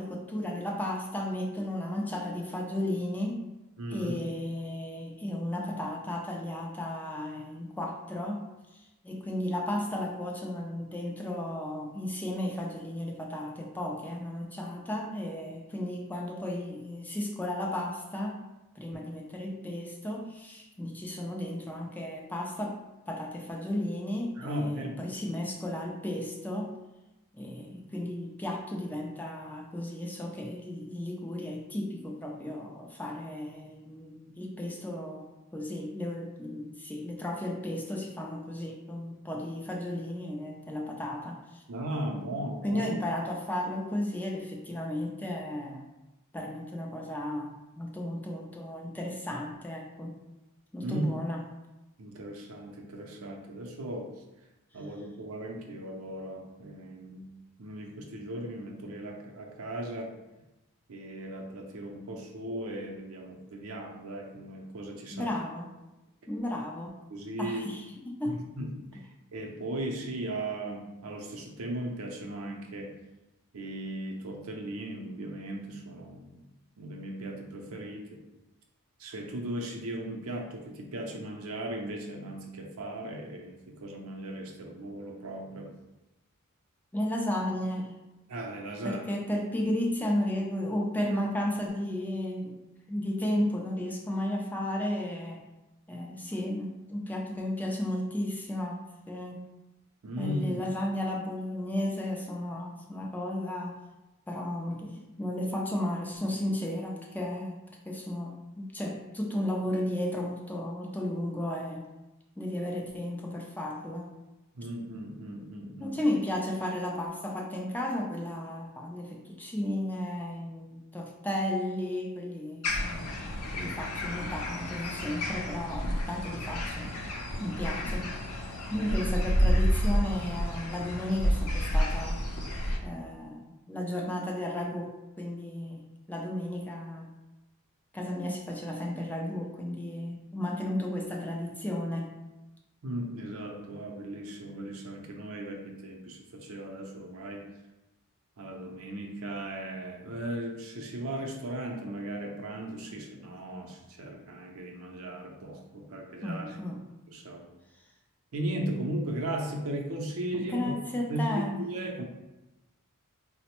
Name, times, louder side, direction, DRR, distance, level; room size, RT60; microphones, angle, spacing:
voice 1, 0.0-3.4 3.9-18.4 18.8-22.8 23.1-26.8 27.3-41.6 42.6-45.9 46.3-50.2 50.7-51.4 54.7-54.8 65.1-65.7 66.3-67.0 67.4-68.4 86.9-88.0 88.8-92.6 92.9-95.5 95.9-99.5 100.2-103.8 104.3-111.9 112.4-114.1 115.8-123.1 123.6-127.0 127.4-128.2 128.7-132.2 132.8-137.1 137.9-142.2 156.2-156.9 160.3-161.7, left 1 dB, 10° left, -1 dB, 0.3 m, -34 dB
voice 2, 3.8-4.2 24.4-25.1 41.7-42.9 50.8-51.1 52.0-54.1 54.7-57.3 57.6-60.1 60.9-65.3 67.1-67.7 68.3-72.9 73.5-76.4 76.8-78.2 79.0-85.7 88.3-89.1 100.0-100.6 114.5-116.0 128.8-128.9 142.8-147.5 148.4-156.6 157.1-157.5 158.3-160.7 161.1-162.0, right 1 dB, 65° right, 1 dB, 0.5 m, -37 dB
sound 1, 122.6-132.8, equal, 80° left, 0.5 m, -30 dB
4.0 x 2.0 x 2.9 m, 1.0 s
head